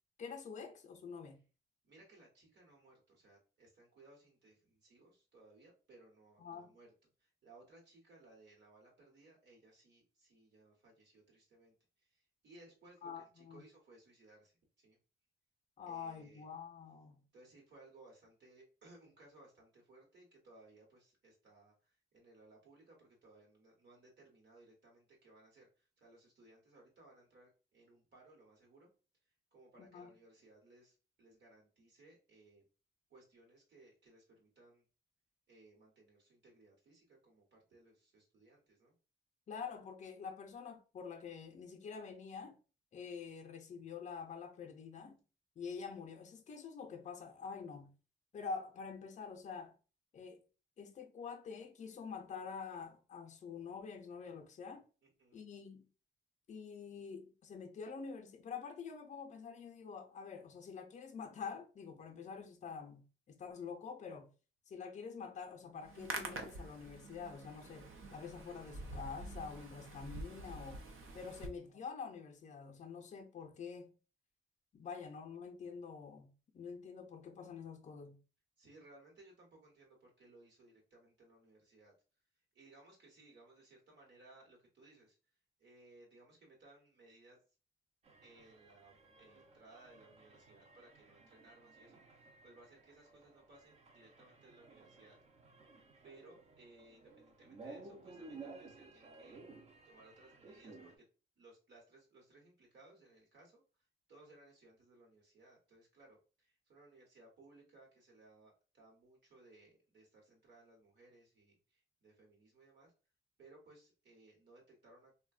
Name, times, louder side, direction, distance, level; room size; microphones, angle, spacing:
voice 1, 0.2-1.4 6.4-6.7 13.0-13.6 15.8-17.2 29.8-30.1 39.5-42.6 42.9-45.2 45.6-47.9 48.3-49.8 50.1-50.4 50.8-54.8 55.3-55.9 56.5-64.3 64.7-70.8 71.1-73.9 74.7-78.2, left 5 dB, 35° left, 0.4 m, -47 dB
voice 2, 1.8-6.9 7.2-15.0 15.9-16.4 17.3-28.9 29.5-32.6 33.1-34.8 35.5-38.9 55.0-55.4 78.6-81.9 82.5-85.2 85.6-87.4 88.2-95.2 96.0-99.4 99.8-101.0 101.4-103.6 104.1-112.9 113.4-115.1, right 2 dB, 60° right, 0.9 m, -62 dB
Hands, 65.8-71.5, right 2 dB, 85° right, 0.6 m, -47 dB
sound 1, 88.0-101.0, right 3 dB, 35° right, 0.4 m, -56 dB
3.4 x 2.1 x 2.3 m
wide cardioid pair, 170°, 20 cm